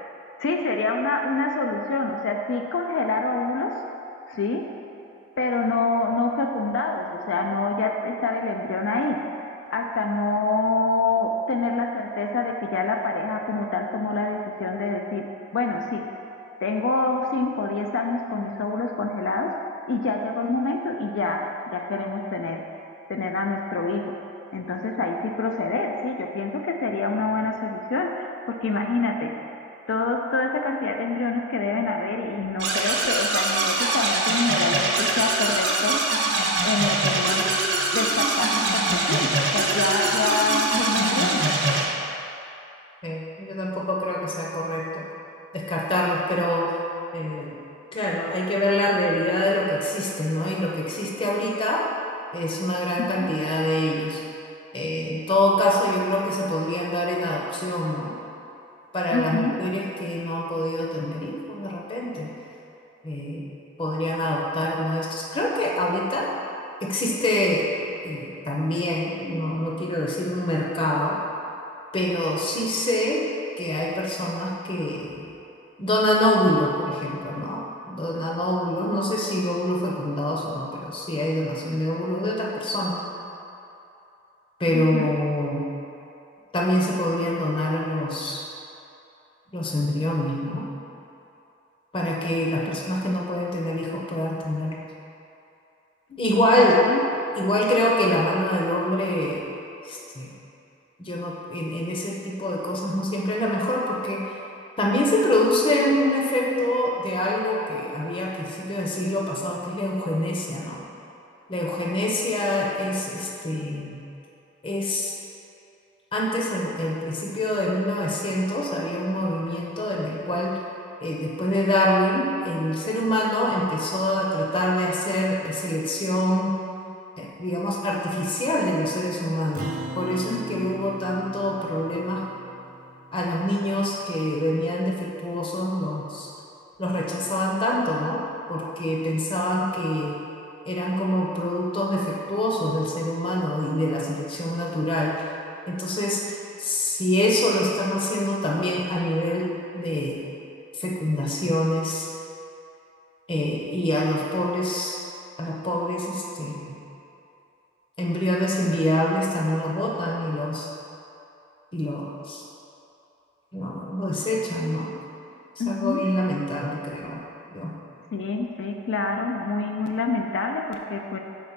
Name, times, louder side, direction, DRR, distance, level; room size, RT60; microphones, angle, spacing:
voice 1, 0.4-3.7 4.3-4.7 5.4-9.2 9.7-15.3 15.5-16.0 16.6-19.5 19.9-22.7 23.1-24.0 24.5-28.1 28.5-29.3 29.9-36.0 36.6-37.4 37.9-41.4 53.0-53.3 59.1-59.6 84.7-85.1 96.5-97.0 130.3-130.7 165.6-166.0 168.1-171.2, left 3 dB, 80° left, 3 dB, 0.4 m, -26 dB
sound 1, 32.6-41.9, right 2 dB, 75° right, 0.9 m, -23 dB
voice 2, 43.0-45.0 45.5-46.7 47.1-47.5 47.9-51.8 52.3-54.2 54.7-58.2 58.9-62.3 63.0-66.3 66.8-67.7 68.0-71.2 71.9-73.2 73.6-75.3 75.8-83.0 84.6-85.7 86.5-88.5 89.5-90.6 91.9-94.8 96.1-96.8 97.3-99.4 99.8-100.3 101.0-104.2 104.8-110.8 111.5-114.0 114.6-115.1 116.1-120.5 121.0-126.6 127.2-132.2 133.1-136.3 136.8-138.2 138.5-140.1 140.7-145.1 145.7-150.2 150.7-152.1 153.3-155.0 155.4-156.8 158.0-160.7 161.7-162.4 163.5-164.9 165.6-167.2 167.5-167.7, left 1 dB, 30° left, -2 dB, 0.7 m, -25 dB
Acoustic guitar, 129.5-134.2, right 1 dB, 45° right, 0.5 m, -38 dB
4.5 x 4.2 x 5.6 m, 2.8 s
head